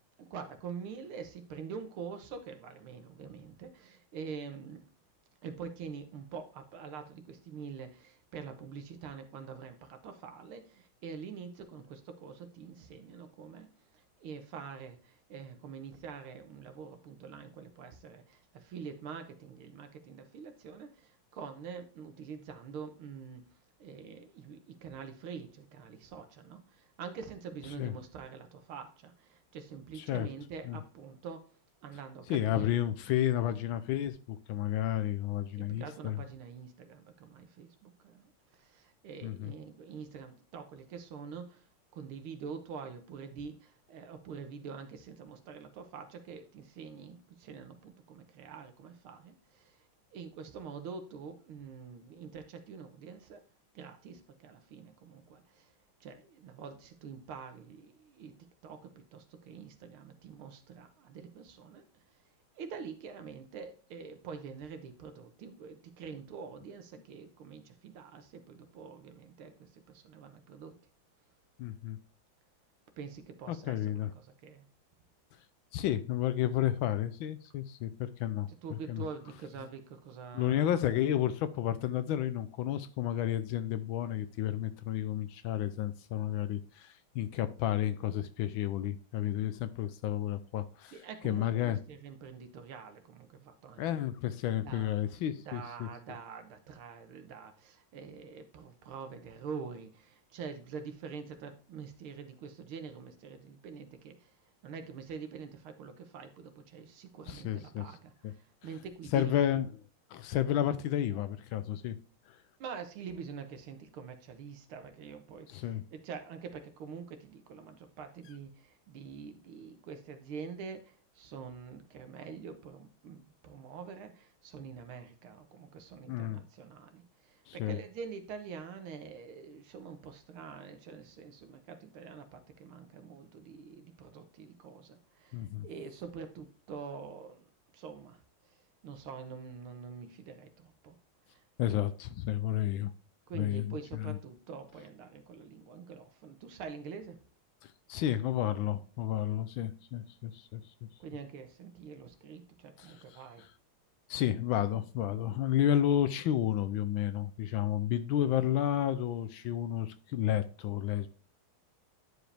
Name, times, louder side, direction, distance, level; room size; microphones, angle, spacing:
voice 1, 0.2-4.8 5.4-13.7 13.9-23.4 23.8-31.4 31.8-32.8 35.6-41.7 41.9-49.9 50.1-53.4 53.8-55.7 56.0-58.3 58.6-61.8 62.6-70.8 73.0-74.7 78.5-80.8 90.9-94.0 94.6-94.9 95.5-104.3 104.6-109.3 112.6-141.0 141.3-141.8 143.3-147.2 151.0-153.4, right 6 dB, 80° right, 1.9 m, -46 dB
voice 2, 29.9-30.3 30.6-30.8 32.3-36.2 39.2-39.5 71.6-72.0 73.5-74.1 75.7-79.0 80.3-90.9 91.2-91.8 93.8-95.9 107.3-107.9 108.2-108.3 109.1-109.7 110.1-112.0 112.3-112.4 115.5-115.8 126.1-126.4 127.5-127.8 135.3-135.7 141.6-142.9 143.3-144.2 147.6-150.6 152.8-153.2 154.1-161.1, left 11 dB, 75° left, 1.3 m, -31 dB
10.5 x 4.9 x 3.3 m
omnidirectional pair, 2.3 m